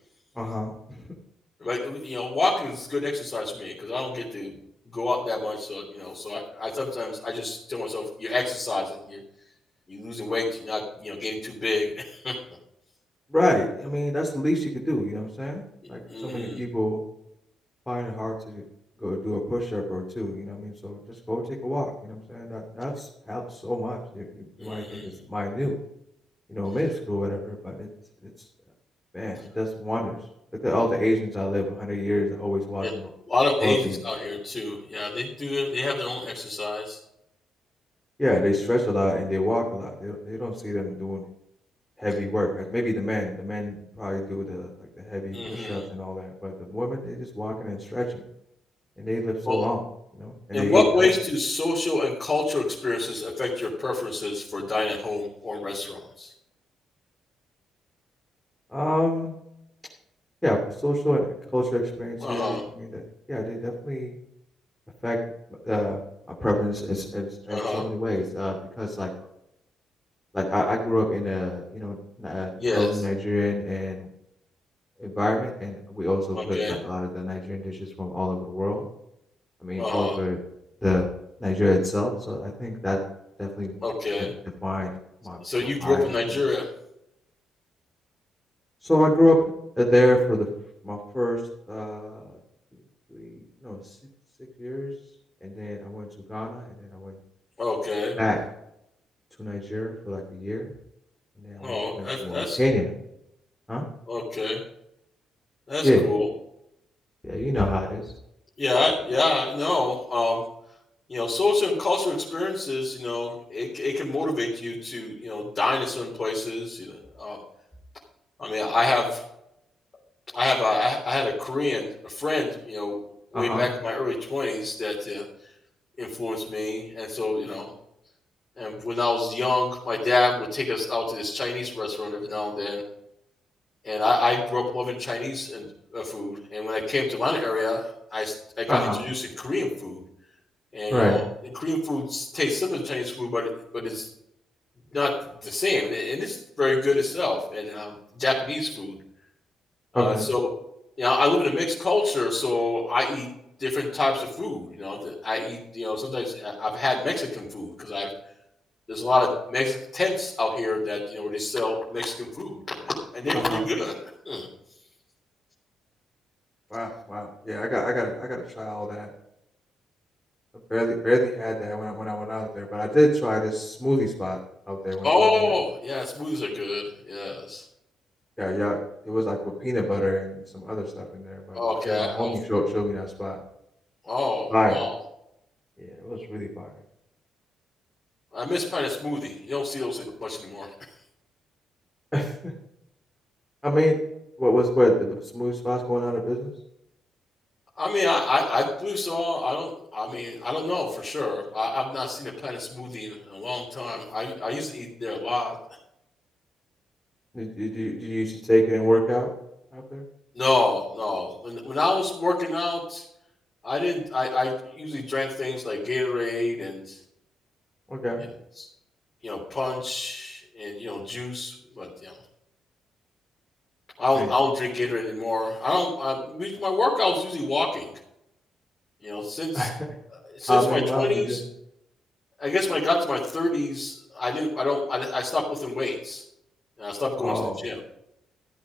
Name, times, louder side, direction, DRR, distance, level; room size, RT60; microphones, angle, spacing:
voice 1, 0.3-1.1 13.3-15.6 15.9-17.0 17.9-18.6 19.0-25.7 26.5-27.9 29.1-30.2 30.6-33.1 33.6-34.0 38.2-41.2 42.0-48.2 49.0-49.8 50.2-51.1 58.7-59.3 60.4-63.0 63.3-64.2 65.0-65.2 65.6-66.0 66.4-69.1 70.3-74.1 75.0-78.8 79.6-80.4 80.8-81.1 81.4-83.0 83.4-83.8 84.6-84.9 85.2-86.1 88.9-90.5 90.8-91.4 91.7-92.2 93.1-93.4 93.6-94.0 94.6-94.9 95.4-97.2 98.2-98.4 99.4-100.7 101.4-102.9 103.7-103.8 105.8-106.1 107.2-108.1 123.3-123.6 138.7-139.0 140.9-141.2 149.9-150.3 163.3-163.6 166.7-169.1 170.7-174.4 174.7-175.5 178.4-183.4 184.5-184.8 185.8-186.7 192.1-192.5 193.6-194.0 194.4-196.5 207.3-209.3 209.7-210.0 217.9-218.2 224.2-224.3 229.5-230.0 230.5-231.4 237.2-237.6, left 1 dB, 10° left, -3 dB, 2.9 m, -26 dB
voice 2, 1.6-4.5 4.9-9.2 9.9-12.4 16.1-16.6 24.6-25.2 32.8-32.9 33.3-37.0 45.3-45.8 49.5-49.6 50.5-56.3 62.2-62.6 67.5-67.8 72.6-73.0 76.3-76.8 79.8-80.2 83.8-84.3 85.4-86.7 97.6-98.2 101.6-102.6 104.1-104.6 105.7-106.3 108.6-110.4 111.1-117.4 118.4-119.2 120.3-123.0 123.3-125.2 126.0-127.7 128.6-132.8 133.8-135.7 135.9-140.0 140.7-141.2 141.5-144.1 144.9-145.1 145.4-149.0 149.9-150.5 151.0-153.3 153.6-158.1 158.9-164.0 164.3-164.5 175.0-177.6 181.5-182.3 184.0-184.9 188.3-190.7 197.8-205.5 210.3-213.0 213.6-217.0 218.6-218.7 219.2-222.2 224.0-227.9 229.0-229.7 230.3-231.4 232.4-236.2 236.8-237.8, left 3 dB, 30° left, -4 dB, 3.6 m, -27 dB
15.0 x 8.3 x 5.1 m, 0.79 s
cardioid pair, 90°, 0 cm